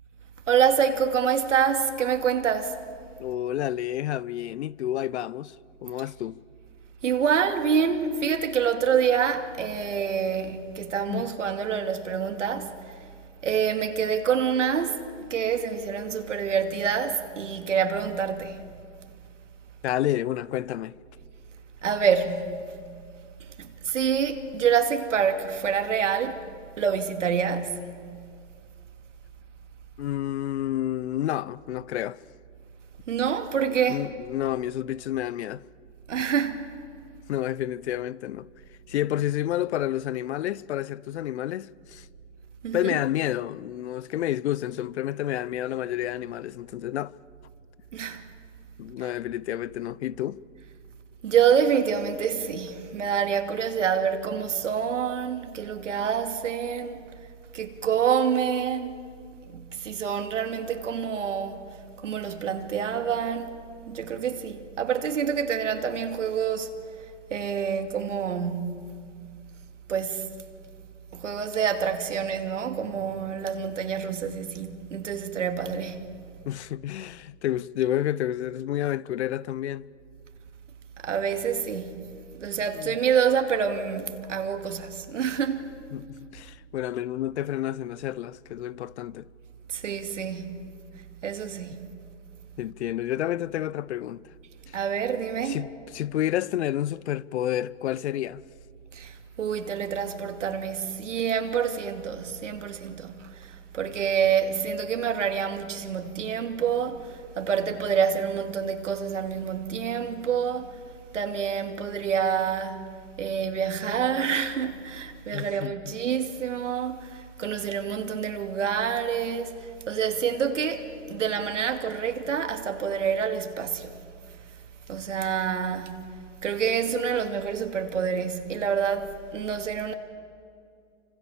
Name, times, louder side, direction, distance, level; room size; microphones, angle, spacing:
voice 1, 0.5-2.8 7.0-13.0 13.4-15.0 15.3-18.6 21.8-22.7 23.4-26.4 26.8-27.9 33.1-34.1 36.1-36.7 42.6-43.0 47.9-48.2 49.0-49.1 51.2-57.0 57.5-59.0 59.5-61.6 62.0-66.7 67.3-69.0 69.9-70.3 71.1-76.1 81.0-82.0 82.3-85.7 89.7-90.7 91.2-91.9 94.7-95.6 98.9-110.8 111.1-112.8 113.2-124.0 124.9-126.0 126.4-129.9, right 7 dB, 90° right, 2.6 m, -27 dB
voice 2, 3.2-5.6 5.8-6.4 11.1-11.3 19.8-20.9 30.0-32.2 33.9-35.6 37.3-38.5 38.9-42.1 42.7-47.1 48.8-50.4 76.5-79.9 82.7-83.0 85.9-89.3 92.6-94.2 94.7-94.8 95.4-95.7 95.9-98.4 115.3-115.9, left 12 dB, 65° left, 0.8 m, -29 dB
29.5 x 26.0 x 7.3 m
hypercardioid pair, 145°, 36 cm